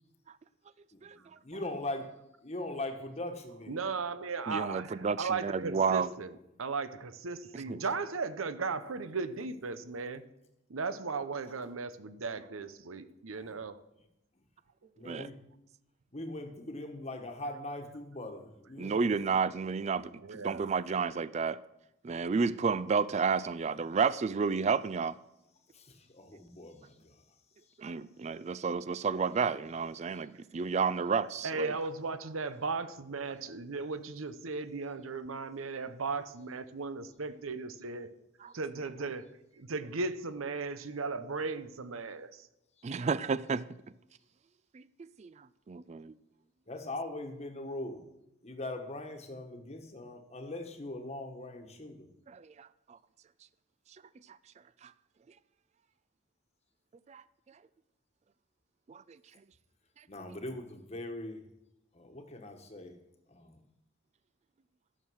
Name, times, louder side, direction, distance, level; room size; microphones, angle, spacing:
voice 1, 0.9-3.8 13.4-13.5 15.0-15.4 16.1-19.1 25.7-27.2 27.7-27.8 30.1-30.2 46.7-48.0 48.4-52.1 60.1-61.4 61.9-63.0 63.3-63.6, left 2 dB, 30° left, 1.3 m, -41 dB
voice 2, 3.7-10.2 10.7-13.8 15.0-15.1 20.0-20.7 31.4-38.1 38.5-39.3 39.6-42.5, right 4 dB, 90° right, 0.8 m, -36 dB
voice 3, 4.5-6.1 7.7-7.8 15.1-15.3 18.8-21.6 22.0-25.1 27.8-31.7 38.4-38.5 42.8-43.7 44.7-44.8 45.2-45.3 45.7-46.1 52.3-52.7 54.8-54.9 57.1-57.2 58.9-59.0, right 5 dB, 35° right, 0.3 m, -31 dB
12.5 x 6.5 x 6.3 m
head